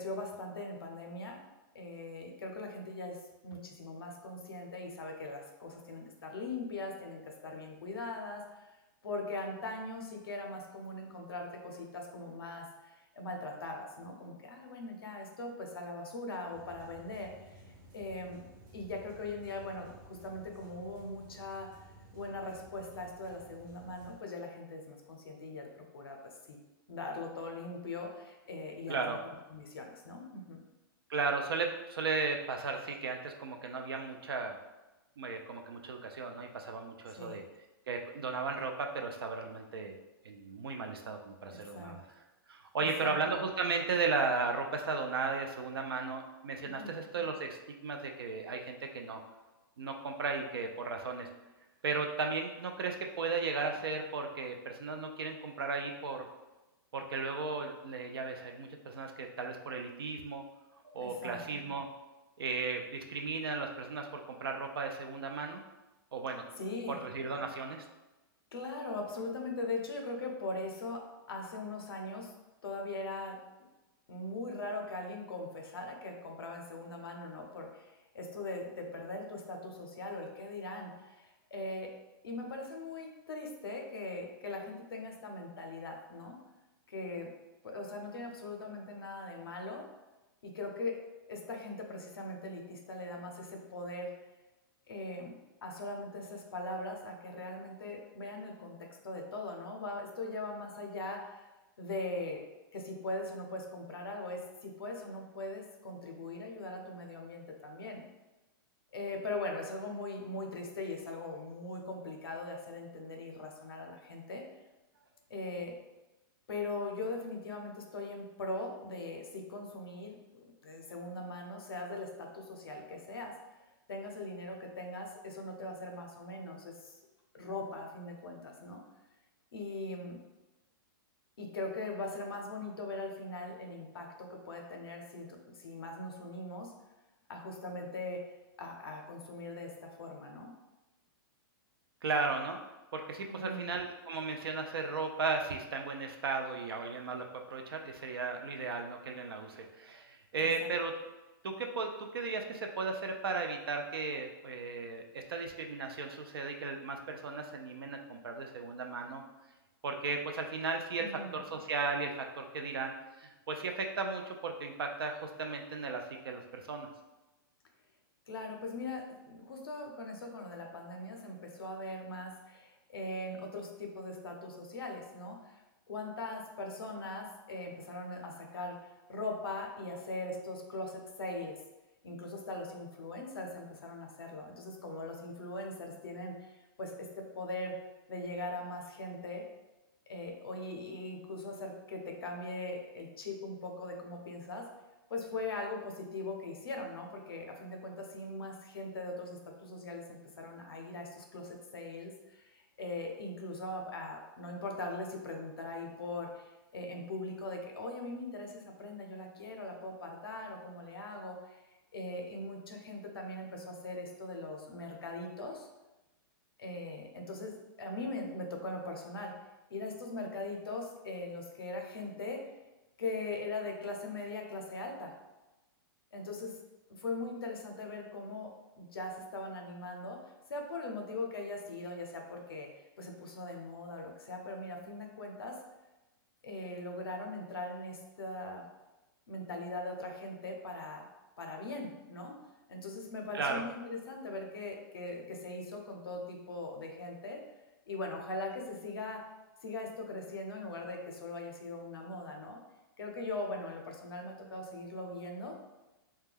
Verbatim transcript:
creció bastante en pandemia. Eh, creo que la gente ya es muchísimo más consciente y sabe que las cosas tienen que estar limpias, tienen que estar bien cuidadas, porque antaño sí que era más común encontrarte cositas como más maltratadas, ¿no? Como que, ah, bueno, ya esto pues a la basura o para vender. Eh, y ya creo que hoy en día, bueno, justamente como hubo mucha buena respuesta a esto de la segunda mano, pues ya la gente es más consciente y ya procura, pues sí, darlo todo limpio eh, y claro. en condiciones, ¿no? Uh-huh. Claro, suele, suele pasar, sí, que antes como que no había mucha, como que mucha educación, ¿no? Y pasaba mucho sí. eso de que donaban ropa, pero estaba realmente en muy mal estado como para ser donada. Oye, pero hablando justamente de la ropa esta donada de segunda mano, mencionaste esto de los estigmas de que hay gente que no, no compra y que por razones. Pero también, ¿no crees que pueda llegar a ser porque personas no quieren comprar ahí por, porque luego, le, ya ves, hay muchas personas que tal vez por elitismo o Exacto. clasismo eh, discriminan a las personas por comprar ropa de segunda mano? O bueno, sí. por recibir donaciones. Claro, absolutamente. De hecho, yo creo que por eso hace unos años todavía era muy raro que alguien confesara que compraba en segunda mano, ¿no? Por esto de, de perder tu estatus social o el qué dirán. Eh, y me parece muy triste que, que la gente tenga esta mentalidad, ¿no? Que, o sea, no tiene absolutamente nada de malo y creo que esta gente precisamente elitista le da más ese poder eh, a solamente esas palabras, a que realmente vean el contexto de todo, ¿no? Va, esto ya va más allá de que si puedes o no puedes comprar algo, es si puedes o no puedes contribuir a ayudar a tu medio ambiente también. Eh, pero bueno, es algo muy, muy triste y es algo muy complicado de hacer entender y razonar a la gente. Eh, pero yo definitivamente estoy en pro de sí consumir de segunda mano, seas del estatus social que seas. Tengas el dinero que tengas, eso no te va a hacer más o menos, es ropa a fin de cuentas, ¿no? Y, y creo que va a ser más bonito ver al final el impacto que puede tener si, si más nos unimos a justamente a, a consumir de esta forma, ¿no? Claro, ¿no? Porque sí, pues al final, como mencionas, hacer ropa, si está en buen estado y alguien más la puede aprovechar, que sería lo ideal, ¿no? Que alguien la use. Eh, pero, ¿tú qué, ¿tú qué dirías que se puede hacer para evitar que eh, esta discriminación suceda y que más personas se animen a comprar de segunda mano? Porque, pues al final, sí, el factor social y el factor que dirán, pues sí afecta mucho porque impacta justamente en la psique de las personas. Claro, pues mira, justo con eso, con lo de la pandemia, se empezó a ver más en eh, otros tipos de estatus sociales, ¿no? Cuántas personas eh, empezaron a sacar ropa y hacer estos closet sales, incluso hasta los influencers empezaron a hacerlo. Entonces, como los influencers tienen pues este poder de llegar a más gente eh, o incluso hacer que te cambie el chip un poco de cómo piensas, pues fue algo positivo que hicieron, ¿no? Porque a fin de cuentas sí más gente de otros estatus sociales empezaron a ir a estos closet sales, eh, incluso a, a no importarles y preguntar ahí por, eh, en público de que, oye, a mí me interesa esa prenda, yo la quiero, la puedo apartar o cómo le hago. Eh, y mucha gente también empezó a hacer esto de los mercaditos. Eh, entonces, a mí me, me tocó en lo personal ir a estos mercaditos en eh, los que era gente que era de clase media, clase alta. Entonces fue muy interesante ver cómo ya se estaban animando, sea por el motivo que haya sido, ya sea porque pues, se puso de moda o lo que sea, pero mira, a fin de cuentas eh, lograron entrar en esta mentalidad de otra gente para, para bien, ¿no? Entonces me pareció claro. muy interesante ver que, que, que se hizo con todo tipo de gente y bueno, ojalá que se siga, siga esto creciendo en lugar de que solo haya sido una moda, ¿no? Creo que yo, bueno, en lo personal me ha tocado seguirlo viendo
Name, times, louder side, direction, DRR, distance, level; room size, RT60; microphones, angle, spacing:
voice 1, 0.0-1.4 1.7-3.2 3.4-8.6 9.0-17.6 17.9-18.5 18.7-21.7 22.1-26.6 26.9-29.2 29.5-30.6 37.2-37.4 41.5-41.9 42.8-43.2 46.7-47.0 61.0-61.4 66.6-67.0 68.5-72.3 72.6-73.4 74.1-81.9 82.2-86.4 86.9-87.3 87.6-89.9 90.4-90.9 91.3-94.1 94.9-95.3 95.6-98.8 99.0-101.5 101.8-102.4 102.7-108.0 108.9-114.4 115.3-115.7 116.5-123.3 123.9-127.0 127.3-128.8 129.5-130.2 131.4-136.7 137.3-138.2 138.6-140.5 143.2-143.7 150.4-150.7 161.0-161.3 168.3-175.6 175.9-178.8 179.1-181.5 182.0-186.5 186.8-187.8 188.1-189.4 190.1-194.6 195.1-211.6 211.9-215.7 216.6-219.3 219.7-222.4 223.0-225.1 226.1-226.6 226.9-230.2 230.5-235.6 236.4-238.6 239.3-241.1 241.4-242.4 242.7-247.4 247.9-249.2 249.6-252.6 253.0-255.6, left 2 dB, 90° left, 2 dB, 0.5 m, -40 dB
sound 1, 16.5-24.2, right 1 dB, 60° right, 0.7 m, -55 dB
voice 2, 28.9-29.2 31.1-34.6 35.2-37.4 37.9-40.0 40.2-42.0 42.5-49.2 49.8-51.3 51.8-56.3 56.9-60.5 60.9-61.9 62.4-65.6 66.1-66.4 66.9-67.9 142.0-142.6 142.9-150.9 151.4-159.2 159.8-166.9 243.3-243.6, right 4 dB, 90° right, 4 dB, 0.4 m, -35 dB
2.2 x 2.1 x 3.2 m, 1.1 s
hypercardioid pair, 125°, 12 cm